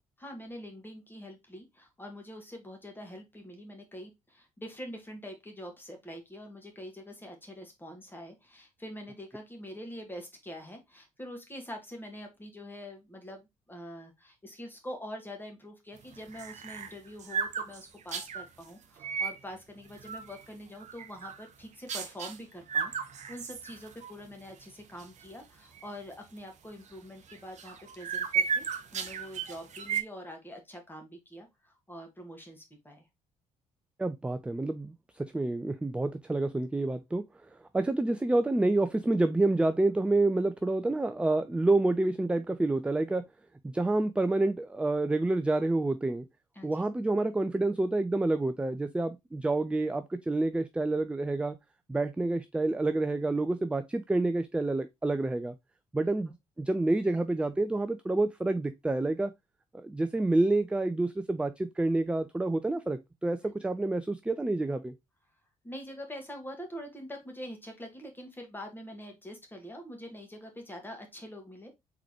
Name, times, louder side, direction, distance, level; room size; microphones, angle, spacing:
voice 1, 0.2-28.6 28.9-33.1 46.6-46.9 55.9-56.1 63.4-63.6 65.6-71.7, equal, 10° left, 1.8 m, -45 dB
sound 1, 16.0-18.5 19.0-19.4 19.9-20.4 20.8-21.5 21.9-22.4 22.7-24.1 24.5-24.6 25.0-25.2 25.7-25.9 27.3-30.0, right 6 dB, 45° right, 0.8 m, -34 dB
voice 2, 34.0-37.2 37.7-43.2 43.6-46.3 46.6-51.6 51.9-55.5 55.9-59.3 59.7-64.9, right 2 dB, 5° right, 0.4 m, -28 dB
4.4 x 3.8 x 2.9 m
figure-of-eight pair, 45°, 17 cm